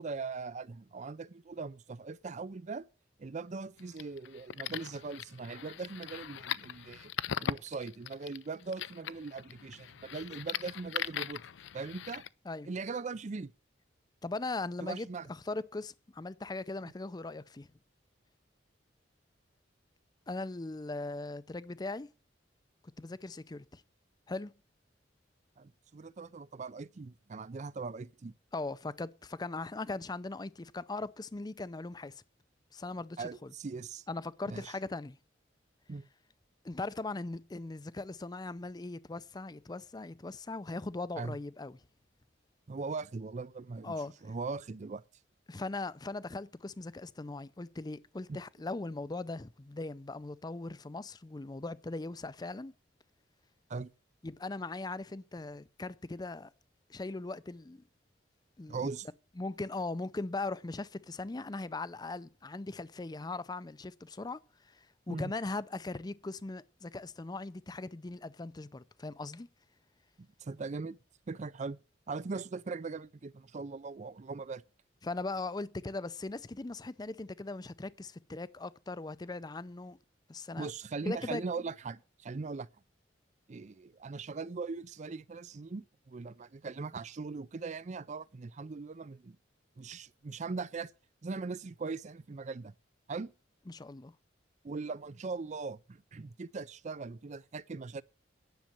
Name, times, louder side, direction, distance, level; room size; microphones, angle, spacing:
voice 1, 0.0-2.8 3.2-7.1 7.4-11.4 11.7-12.2 12.7-13.5 14.8-15.3 25.6-28.3 33.2-34.0 34.5-34.7 35.9-36.0 41.2-41.4 42.7-43.9 44.2-45.0 48.3-48.4 53.7-53.9 58.7-59.1 65.1-65.3 70.2-71.0 71.3-71.8 72.1-74.6 80.6-82.7 83.5-89.4 89.8-90.9 91.2-92.7 93.1-93.3 94.6-98.0, right 4 dB, 40° right, 0.4 m, -40 dB
sound 1, 3.8-12.3, left 9 dB, 75° left, 0.5 m, -40 dB
voice 2, 14.2-17.7 20.3-22.1 23.0-23.8 24.3-24.5 28.5-32.2 32.7-33.5 34.1-35.2 36.6-41.8 43.8-44.1 45.5-52.7 54.2-56.5 56.9-57.8 58.6-58.8 59.4-69.5 75.0-80.0 80.3-80.7 81.0-81.4 93.7-94.1, left 2 dB, 20° left, 0.5 m, -39 dB
10.5 x 6.4 x 7.4 m
head